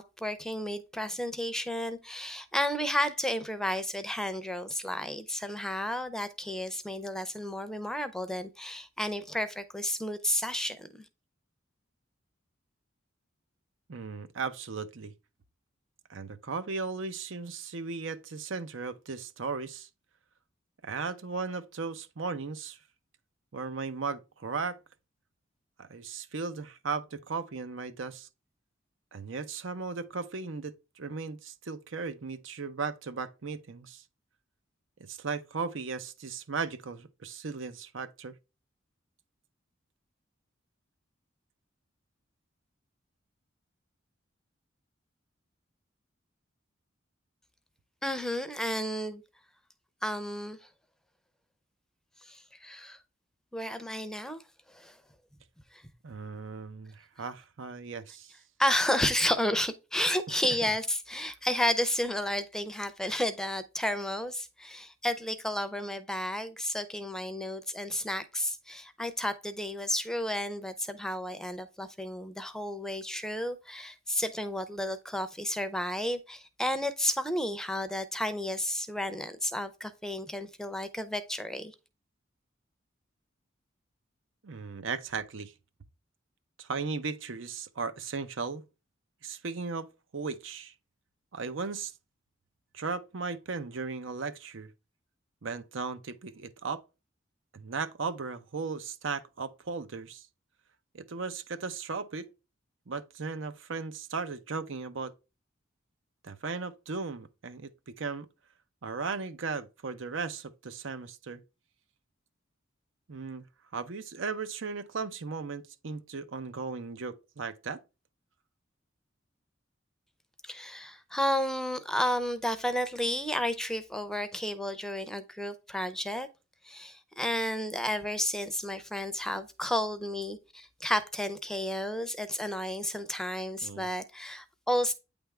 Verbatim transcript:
working made presentation, and we had to improvise with hand drawn slides. Somehow, that chaos made the lesson more memorable than any perfectly smooth session. Mm, absolutely. And the coffee always seems to be at the center of these stories. I had one of those mornings where my mug cracked, I spilled half the coffee on my desk, and yet somehow the caffeine that remained still carried me through back to back meetings. It's like coffee has this magical resilience factor. Mm-hmm. And um, where am I now? Um, haha, yes. Oh, sorry. Yes, I had a similar thing happen with the thermos. It leaked all over my bag, soaking my notes and snacks. I thought the day was ruined, but somehow I ended up laughing the whole way through, sipping what little coffee survived. And it's funny how the tiniest remnants of caffeine can feel like a victory. Mm, exactly. Tiny victories are essential. Speaking of which, I once dropped my pen during a lecture, bent down to pick it up, and knocked over a whole stack of folders. It was catastrophic, but then a friend started joking about the fan of doom, and it became a running gag for the rest of the semester. Mm, have you ever turned a clumsy moment into ongoing joke like that? Um, um, Definitely, I tripped over a cable during a group project. And ever since my friends have called me Captain Chaos, it's annoying sometimes, Mm, but also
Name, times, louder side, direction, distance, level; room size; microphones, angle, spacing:
voice 1, 0.0-11.1 48.0-49.2 50.0-50.7 52.2-53.0 53.5-54.4 54.7-55.0 55.7-55.8 58.6-81.7 120.4-126.3 126.6-134.9, left 1 dB, 5° left, 0.5 m, -32 dB
voice 2, 13.9-15.1 16.1-19.9 20.8-22.8 23.5-24.8 25.8-28.3 29.1-34.0 35.1-38.3 56.0-58.3 60.3-60.7 84.4-85.5 86.6-88.7 89.2-90.7 91.3-91.9 92.7-94.7 95.4-96.8 97.5-100.3 100.9-102.3 102.9-105.1 106.2-108.3 108.8-111.4 113.1-113.5 113.7-117.8 133.6-133.9, right 4 dB, 85° right, 0.7 m, -36 dB
8.9 x 3.5 x 3.3 m
head